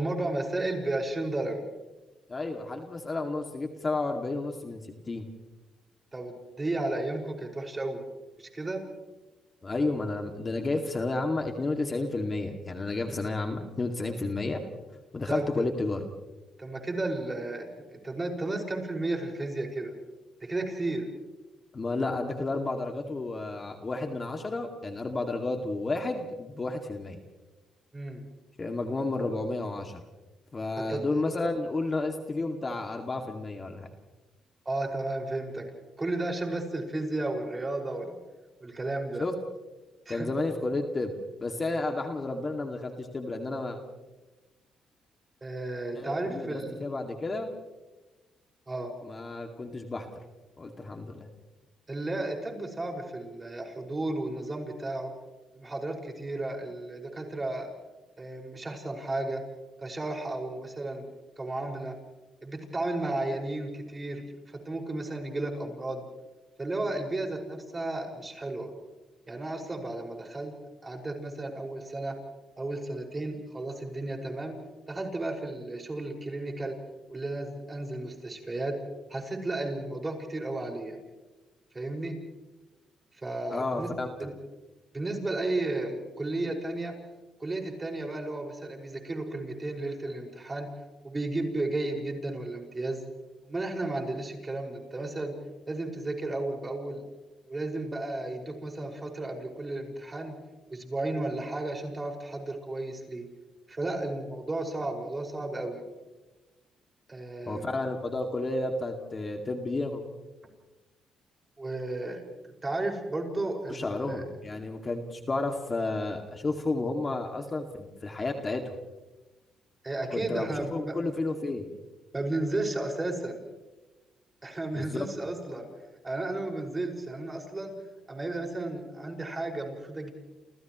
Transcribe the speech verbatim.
مرة مسائل ب عشرين درجة. ايوه حليت مسألة ونص جبت سبعة وأربعين ونص من ستين. طب دي على ايامكم كانت وحشة قوي مش كده؟ ايوه ما انا ده انا جايب في ثانوية عامة اتنين وتسعين في المية، يعني انا جايب في ثانوية عامة اتنين وتسعين في المية ودخلت كلية تجارة. طب ما كده ال... انت انت ناقص كام في المية في الفيزياء كده؟ ده كده كتير. ما لا ده كده أربع درجات وواحد من عشرة، يعني أربع درجات وواحد بواحد في المية. امم مجموع من أربعمية وعشرة، انت فدول مثلا قول نقصت فيهم بتاع أربعة في المية ولا حاجة. اه تمام فهمتك، كل ده عشان بس الفيزياء والرياضة وال... والكلام ده. شفت؟ كان زماني في كلية طب، بس يعني أنا بحمد ربنا إن أنا ما دخلتش طب، لأن أنا ما آه، انت يعني لو عارف كنت درست فيها ال... بعد كده اه ما كنتش بحضر، قلت الحمد لله. لا الطب صعب في الحضور والنظام بتاعه، محاضرات كتيرة، الدكاترة آه، مش أحسن حاجة كشرح أو مثلا كمعاملة، بتتعامل مع عيانين كتير فأنت ممكن مثلا يجيلك أمراض، فاللي هو البيئة ذات نفسها مش حلوة. يعني أنا أصلا بعد ما دخلت عدت مثلا أول سنة أول سنتين خلاص الدنيا تمام، دخلت بقى في الشغل الكلينيكال واللي أنا أنزل مستشفيات، حسيت لا الموضوع كتير أوي عليا، فاهمني؟ اه فبالنسبة فهمتك. بالنسبة لأي كلية تانية، كلية التانية بقى اللي هو مثلا بيذاكر له كلمتين ليلة الامتحان وبيجيب جيد جدا ولا امتياز، أمال احنا ما عندناش الكلام ده. انت مثلا لازم تذاكر أول بأول، ولازم بقى يدوك مثلا فترة قبل كل امتحان أسبوعين ولا حاجة عشان تعرف تحضر كويس ليه. فلا الموضوع صعب، الموضوع صعب أوي. هو آه فعلا الموضوع الكلية بتاعت طب دي وانت عارف برضو ال... شعرهم، يعني ما كنتش بعرف آه، أشوفهم وهم أصلا في في الحياة بتاعتهم. آه، كنت أكيد بشوفهم احنا كل فين وفين. ما بننزلش اساسا. احنا ما بننزلش بالظبط. اصلا. انا انا ما بنزلش، يعني انا اصلا اما يبقى مثلا عندي حاجه المفروض اجي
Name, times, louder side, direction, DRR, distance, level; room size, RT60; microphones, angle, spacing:
voice 1, 0.0-1.6 6.1-8.0 8.4-8.8 15.3-15.4 16.6-19.9 20.4-21.1 27.9-28.2 30.8-31.1 34.7-35.7 36.0-38.1 38.6-39.2 40.1-40.3 45.4-46.8 48.7-48.9 51.9-55.1 55.5-57.7 58.2-59.4 59.8-61.0 61.4-62.0 62.4-66.1 66.6-68.7 69.3-70.6 70.8-72.2 72.6-74.6 74.9-76.8 77.1-78.8 79.1-81.0 81.7-82.2 83.2-83.9 84.2-84.3 84.9-87.0 87.4-90.7 91.0-93.0 93.4-95.4 95.7-97.0 97.5-100.4 100.7-103.3 103.7-105.8 107.1-107.8 111.6-112.2 112.6-114.2 119.8-120.9 122.1-123.4 124.4-125.7 126.0-127.7 128.1-130.1, right 2 dB, 20° right, 1 dB, 5.7 m, -33 dB
voice 2, 2.3-5.3 9.6-14.6 15.1-16.0 21.7-27.2 28.6-30.0 30.5-33.9 39.2-39.3 40.1-41.1 41.4-43.8 45.9-47.5 49.0-50.1 50.6-51.3 83.5-84.1 107.5-110.0 113.7-118.8 120.1-121.7 124.7-125.1, left 2 dB, 30° left, 4 dB, 2.3 m, -31 dB
29.5 x 29.0 x 3.1 m, 1.1 s
cardioid pair, 90°, 0 cm